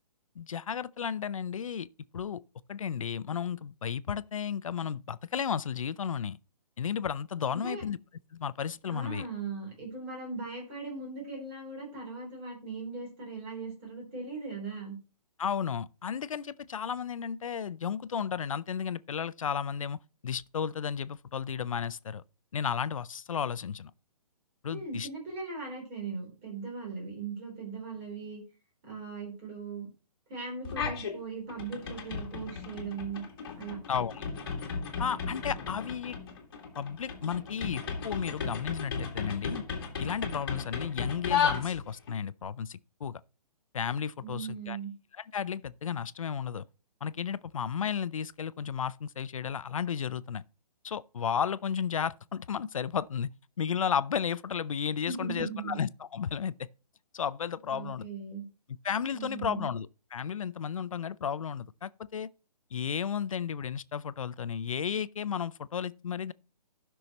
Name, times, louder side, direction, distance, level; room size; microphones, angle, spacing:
voice 1, 0.4-1.9 2.1-2.4 2.7-6.4 6.8-8.0 8.3-9.3 15.4-20.0 20.2-22.2 22.5-23.9 24.6-25.1 33.9-34.3 35.0-36.2 36.8-39.6 40.0-43.2 43.7-44.8 45.2-46.6 47.0-50.4 50.8-53.3 53.6-56.6 57.1-58.1 58.8-62.3 62.7-66.3, left 7 dB, 55° left, 0.5 m, -33 dB
voice 2, 7.5-7.8 8.9-15.0 24.7-28.4 28.8-29.9 30.3-33.2 33.5-33.8 44.2-44.9 55.0-55.8 57.7-58.4 59.1-59.7, right 4 dB, 20° right, 3.5 m, -39 dB
sound 1, 30.6-31.2 31.5-42.1, left 6 dB, 35° left, 2.1 m, -35 dB
15.0 x 6.2 x 3.0 m
hypercardioid pair, 180°, 20 cm